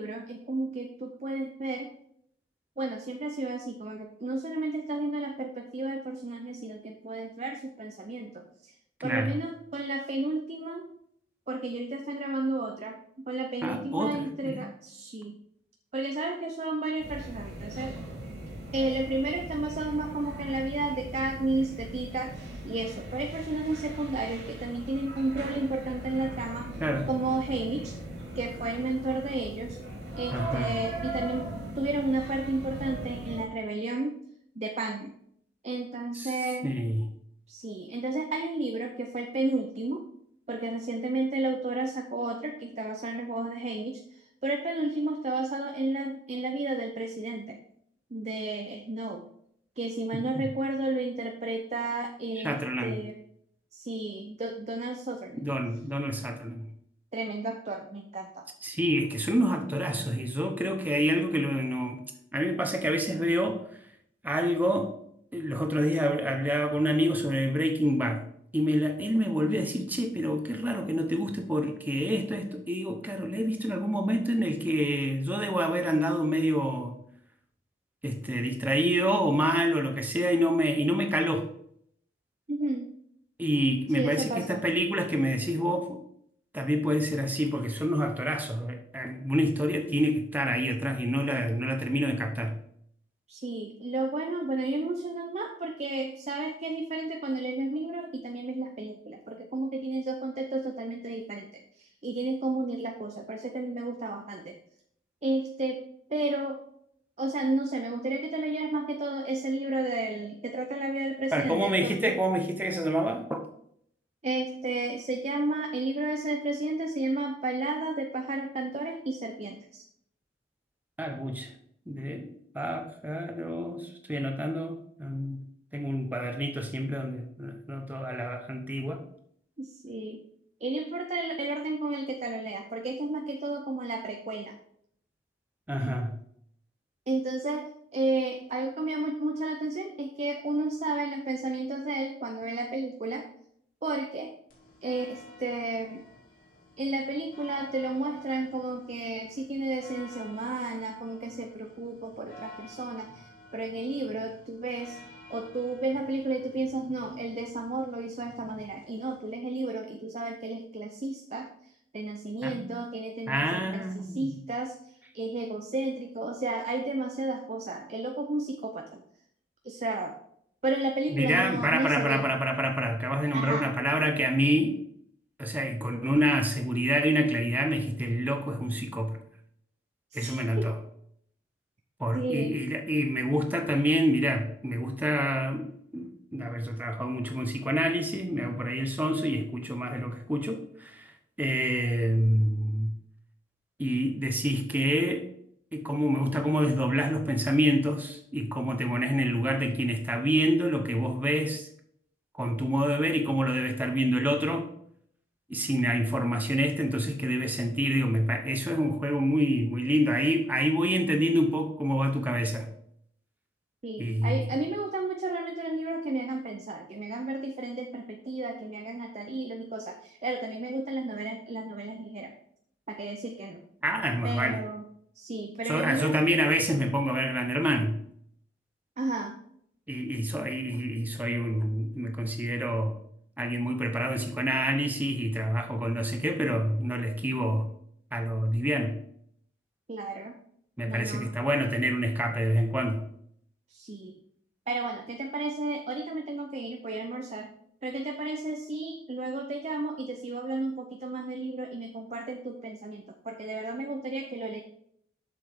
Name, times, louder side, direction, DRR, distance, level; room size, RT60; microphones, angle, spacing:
voice 1, 0.0-1.9 2.8-8.8 9.0-10.9 11.5-15.4 15.9-18.0 18.7-26.7 27.1-28.0 28.4-29.8 30.2-34.2 34.6-35.2 35.6-36.7 37.5-40.0 40.5-47.6 48.1-49.2 49.8-53.2 53.7-55.4 57.1-58.4 69.6-69.8 82.5-82.9 83.9-84.6 93.3-104.6 105.2-105.8 106.1-106.6 107.2-112.2 114.2-119.8 129.6-130.2 130.6-134.6 135.8-136.0 137.1-143.3 143.8-144.3 144.8-146.0 146.8-155.0 155.3-169.0 169.6-170.2 170.6-172.3 173.3-173.7 180.1-180.7 182.1-182.6 213.8-222.3 222.9-223.6 224.2-224.8 225.2-226.2 229.0-229.4 239.9-240.4 240.9-241.3 243.7-244.2 244.7-247.5 247.8-254.6, right 2 dB, 35° right, 4 dB, 0.6 m, -32 dB
voice 2, 9.0-9.4 13.6-14.7 26.8-27.1 30.3-30.7 36.1-36.3 36.6-37.1 50.3-50.4 52.4-53.0 55.4-56.7 58.6-62.0 62.3-63.6 64.2-64.9 65.3-68.2 68.5-76.9 78.0-81.5 83.4-86.0 86.5-92.6 111.3-113.4 121.0-121.5 121.9-125.4 125.7-129.0 135.7-136.1 162.4-162.7 163.3-164.4 171.1-174.8 175.4-179.2 180.1-180.8 182.0-191.1 191.4-193.0 193.8-195.2 195.7-201.7 202.3-204.7 205.5-212.7 214.0-214.5 223.8-224.6 225.6-228.0 229.9-233.0 233.4-237.7 238.1-239.0 240.8-243.0, equal, 10° right, 5 dB, 0.8 m, -28 dB
sound 1, 17.0-33.5, right 1 dB, 70° right, 3.0 m, -39 dB
sound 2, 144.5-159.3, left 1 dB, 45° left, 2.2 m, -51 dB
7.6 x 6.9 x 3.6 m, 0.67 s
head